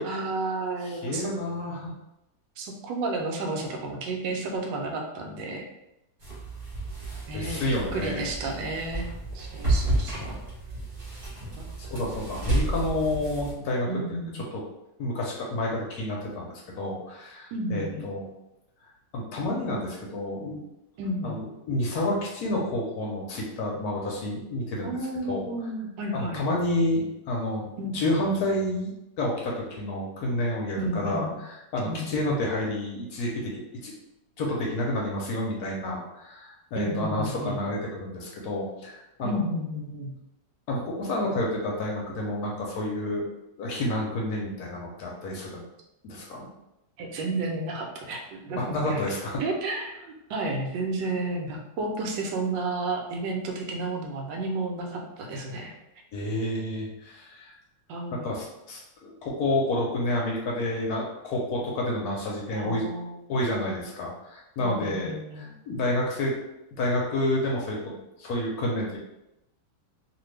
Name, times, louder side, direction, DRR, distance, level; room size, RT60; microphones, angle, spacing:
voice 1, 0.0-1.3 2.6-5.7 7.3-10.4 11.5-11.7 13.9-14.4 17.5-18.1 21.0-21.4 24.8-26.5 27.8-28.2 30.8-31.4 31.9-32.3 36.7-37.6 39.2-40.1 47.0-49.0 49.4-55.8 57.9-58.4 62.5-63.2 64.6-65.5, right 2 dB, 85° right, 2 dB, 1.3 m, -32 dB
voice 2, 1.0-1.9 7.3-8.3 11.8-14.2 14.5-14.6 15.0-18.3 19.1-20.6 21.2-25.0 25.2-25.5 26.1-27.7 27.9-28.9 29.2-31.3 31.7-33.9 34.4-39.4 40.7-43.2 43.6-45.6 46.0-46.5 48.6-49.3 56.1-57.5 58.2-62.8 63.3-66.3 66.8-67.9 68.2-69.0, left 1 dB, 70° left, -2 dB, 1.0 m, -29 dB
sound 1, 6.2-13.5, right 2 dB, 35° right, 1.0 m, -31 dB
2.8 x 2.6 x 3.1 m, 0.90 s
omnidirectional pair, 2.0 m